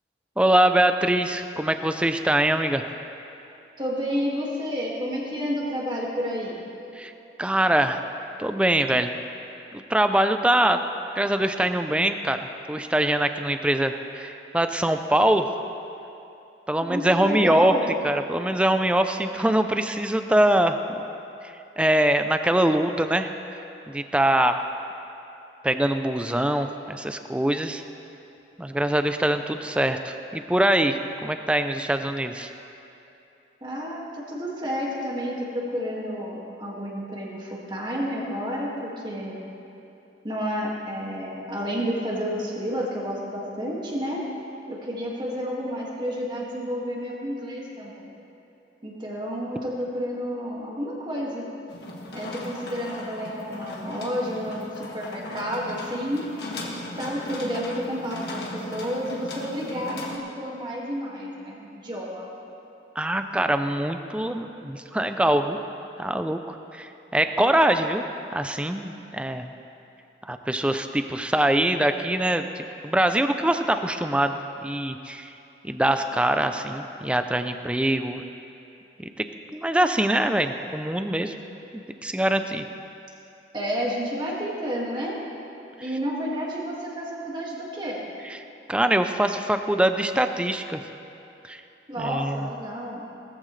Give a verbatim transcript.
Olá, Beatriz, como é que você está, hein, amiga? Tô bem, e você? Como é que anda o trabalho por aí? Cara, tô bem, velho. O trabalho tá, graças a Deus, tá indo bem, cara. Tô estagiando aqui numa empresa lá de São Paulo. Pelo menos é Nossa, home office, legal. cara. Pelo menos é home office, então eu não preciso tá é, naquela luta, né? De tá pegando busão, essas coisas. Mas graças a Deus tá dando tudo certo. E por aí, como é que tá aí nos Estados Unidos? Ah, tá tudo certo também. Tô procurando algum emprego full-time agora, porque não há, é, além de fazer os freelas, que eu gosto bastante, né? Eu queria fazer algo mais para ajudar a desenvolver meu inglês também. Então, eu tô procurando alguma coisa. É, tô considerando trabalhar em alguma loja, supermercado, assim. Sabe que eu ideia é bater contato com as pessoas e você obrigar a expor mais e mais, né? O idioma. Ah, cara, muito, muito legal, viu? Tá louco. É coragem, viu? Assim, é, a pessoa, tipo, sair daqui, né? Tipo, do Brasil, do que você tá acostumado e, e dar as caras, assim, ir atrás de emprego. E tem que, mas é assim, né, velho? O mundo mesmo tem que se garantir. É, a gente vai tentando, né? E na verdade você faz faculdade do quê? Cara, eu faço faculdade de estatística. Nossa, legal.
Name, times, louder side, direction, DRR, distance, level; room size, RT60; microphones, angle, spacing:
voice 1, 0.4-2.8 7.0-7.1 7.4-8.0 8.4-9.1 9.9-10.8 11.2-12.4 12.7-15.5 16.7-17.8 18.0-20.8 21.8-23.3 23.9-24.6 25.6-27.8 28.6-31.0 31.2-32.5 63.0-65.6 66.0-68.0 68.3-69.5 70.3-75.3 75.6-78.2 79.0-79.3 79.5-81.3 81.7-82.6 88.2-88.4 88.7-90.8 91.5-91.6 92.0-92.5, right 1 dB, 5° right, 8 dB, 0.4 m, -23 dB
voice 2, 3.8-6.6 16.9-17.9 33.6-39.4 40.2-44.2 44.7-48.0 48.8-51.5 52.1-56.2 57.0-62.3 83.5-85.2 85.8-88.0 91.9-93.0, equal, 25° right, -4 dB, 2.0 m, -30 dB
sound 1, 51.7-60.2, left 2 dB, 70° left, 1.8 m, -37 dB
19.0 x 14.0 x 3.3 m, 2.9 s
head